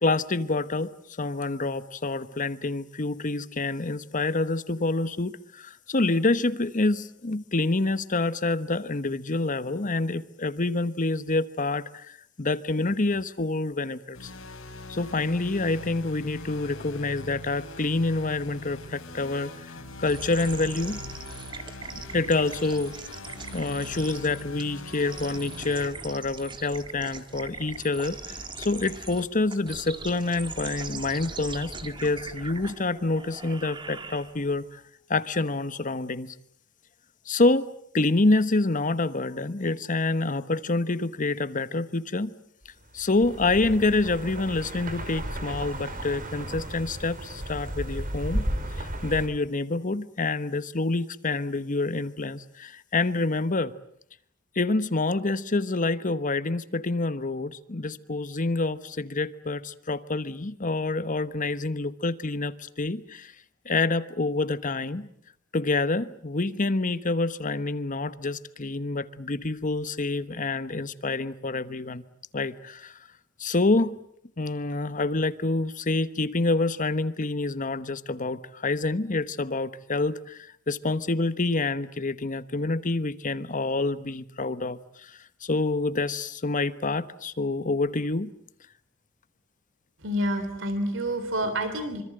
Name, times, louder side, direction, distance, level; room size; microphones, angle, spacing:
voice 1, 0.0-0.9 1.2-14.3 14.9-19.7 20.0-21.0 22.1-22.9 23.5-34.8 35.1-36.3 37.3-42.3 42.9-48.4 48.8-53.7 54.5-63.3 63.6-65.1 65.5-72.0 72.3-73.0 73.4-74.0 74.4-88.3, left 2 dB, 40° left, 1.1 m, -27 dB
sound 1, 14.1-25.9, left 2 dB, 70° left, 4.4 m, -42 dB
sound 2, 20.1-34.6, right 4 dB, 25° right, 1.8 m, -41 dB
sound 3, 42.9-49.3, right 1 dB, 45° right, 3.9 m, -34 dB
voice 2, 90.0-92.0, equal, 65° right, 3.3 m, -28 dB
25.5 x 25.5 x 7.9 m
head